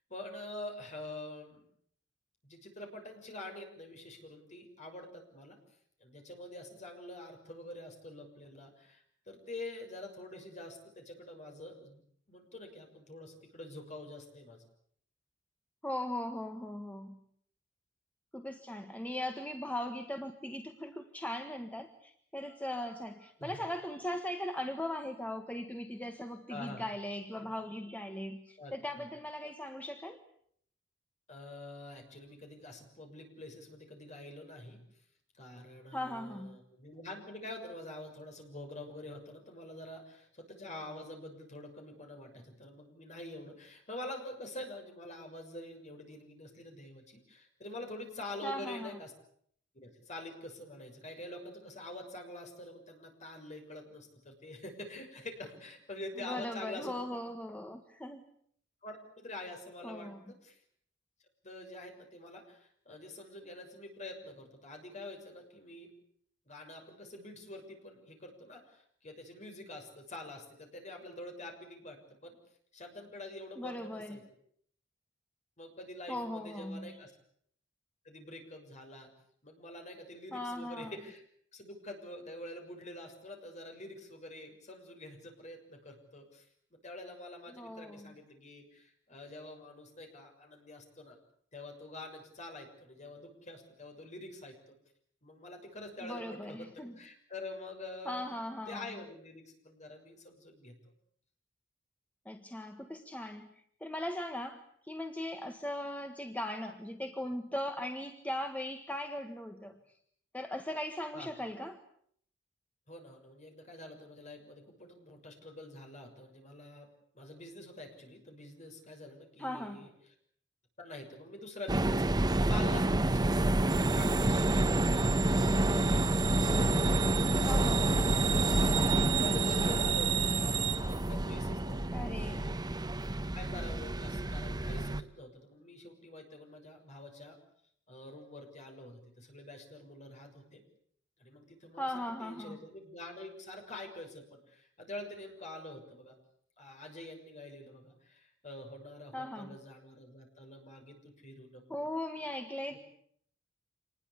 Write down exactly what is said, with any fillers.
पण अ, जी चित्रपटांची गाणी आहेत ना, विशेष करून ती आवडतात मला आणि त्याच्यामध्ये असं चांगला अर्थ वगैरे असतो लपलेला, तर ते जरा थोडेसे जास्त त्याच्याकडं माझं म्हणतो ना, की आपण थोडंसं तिकडं झुकाव जास्त आहे माझा. हो, हो, हो, हो, हो. खूपच छान आणि अ, तुम्ही भावगीतं, भक्तिगीतं पण खूप छान म्हणतात. खरंच अ, छान. मला सांगा तुमचा असा एखादा अनुभव आहे का हो? कधी तुम्ही तिथे असं हां, भक्तिगीत हां. गायलंय किंवा भावगीत गायलंय, तर अच्छा. त्याबद्दल मला काही सांगू शकाल? अ, ॲक्चुअली मी कधी असं पब्लिक प्लेसेसमध्ये कधी गायलो नाही. कारण हां, हां, हां. अ, मी लहानपणी काय होतं ना, माझा आवाज थोडासा घोगरा वगैरे होता ना, तर मला जरा स्वतःच्या आवाजाबद्दल थोडा कमीपणा वाटायचा. तर मग मी नाही एवढं पण मला तर कसं आहे ना, म्हणजे मला आवाज जरी एवढी देणगी नसली ना देवाची, तरी मला थोडी चाल हां, हां, वगैरे नाही हां. का असं चालीत कसं म्हणायचं. काही-काही लोकांचा कसा आवाज चांगला असतो ना, पण त्यांना ताल लय कळत नसतं. तर ते नाही का, म्हणजे ते आवाज चांगला बरोबर. हो, असेल हो, हो. थोडा कुठेतरी आहे असं मला वाटतं. हो. शब्द जे आहेत ना, ते मला अ, जे समजून घेण्याचा मी प्रयत्न करतो. तर आधी काय व्हायचं ना, की मी गाणं आपण कसं बीट्सवरती पण हे करतो ना, किंवा त्याचे म्युझिक असतं, चाल असते, तर त्याने आपल्याला थोडं ते अपीलिंग वाटतं. पण शब्दांकडे आधी एवढं महत्त्व बरोबर. नसायचं. मग कधी हो, हो, लाईफमध्ये हो. जेव्हा नाही का असं कधी ब्रेकअप झाला, मग मला नाही का ते लिरिक्स हां, वगैरे हां. असं दुःखात त्यावेळेला बुडलेला असतो ना, तर जरा लिरिक्स वगैरे समजून घेण्याचा प्रयत्न करतो. मग त्यावेळेला मला माझ्या हो. मित्रांनी सांगितलं, की अ, जेव्हा माणूस नाही का आनंदी असतो ना, तेव्हा तो गाण्याची चाल ऐकतो आणि जेव्हा दुःखी असतो, तेव्हा तो लिरिक्स ऐकतो. मग मला ते खरंच त्यावेळेला पटलं बरोबर. होतं. तर मग हां, अ, हां, ते आहे हां. म्हणजे लिरिक्स पण जरा मी समजून घेतो. अच्छा, खूपच छान. तर मला सांगा, की म्हणजे असं जे गाणं म्हणजे ते कोणतं आणि त्यावेळी काय घडलं होतं? तर असं काही सांगू हां, हां. शकाल का? हो ना, हो ना. म्हणजे एकदा काय झालं होतं माझ्या लाईफमध्ये खूपच मोठा स्ट्रगल झाला होता. म्हणजे मला माझा बिझनेस होता ॲक्चुअली. तर बिझनेस काय झालं ना, हां, हां. की आता नाही तर मग मी दुसरा बिझनेस केला. तर माझं असं हो, हो. माझं लग्न झालं होतं आणि मला काही पैसेच नव्हते. अरे! काय करावं, कसं करावं काही सुचत नव्हतं. तर मग मी शेवटी वैतागून माझ्या भावाच्या अ, रूमवरती आलो होतो. तिथं सगळे बॅचलर मुलं राहत होते आणि मग तिथं मला हां, हां, सारखं हां, टेन्शन हां. यायचं. मी गाणं एक सारखं ऐकायचं पण. आणि त्यावेळेला ते नेमकं आलं होतं बघा. अ, अजय यांनी गायलेलं बघा. अ, होणारा हां, हां. होताल, जाणारा जाताल, मागे तू फिरू हो, नको. हो. मी ऐकलंय.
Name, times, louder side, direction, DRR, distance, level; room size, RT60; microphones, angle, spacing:
voice 1, 0.1-1.6 2.4-5.6 6.0-12.0 12.3-14.6 23.4-23.6 26.5-26.8 28.6-29.0 31.3-34.8 35.3-49.1 49.8-57.1 58.8-60.6 61.4-65.9 66.5-72.4 72.7-74.2 75.6-77.1 78.0-79.1 79.4-81.2 81.5-91.2 91.5-94.7 95.2-96.7 97.0-98.2 98.7-100.8 111.1-111.3 112.9-116.9 117.1-120.1 120.8-126.1 126.5-128.3 128.9-132.8 133.3-137.4 137.9-140.6 141.2-146.1 146.6-151.9 152.7-152.8, left 1 dB, 40° left, 3 dB, 6.5 m, -46 dB
voice 2, 15.8-17.2 18.3-30.2 35.9-36.6 48.4-49.0 56.2-58.2 59.8-60.2 73.6-74.2 76.1-77.0 80.3-80.9 87.5-88.1 96.0-97.0 98.0-99.0 102.2-109.8 110.3-111.8 119.4-119.9 127.4-128.1 131.9-132.5 141.8-142.6 149.1-149.6 151.7-152.8, left 1 dB, 10° left, 5 dB, 1.5 m, -39 dB
sound 1, 121.7-135.0, right 1 dB, 20° right, 1.0 m, -29 dB
sound 2, 123.7-130.8, right 12 dB, 90° right, 5.3 m, -34 dB
27.0 x 20.5 x 8.4 m, 0.66 s
head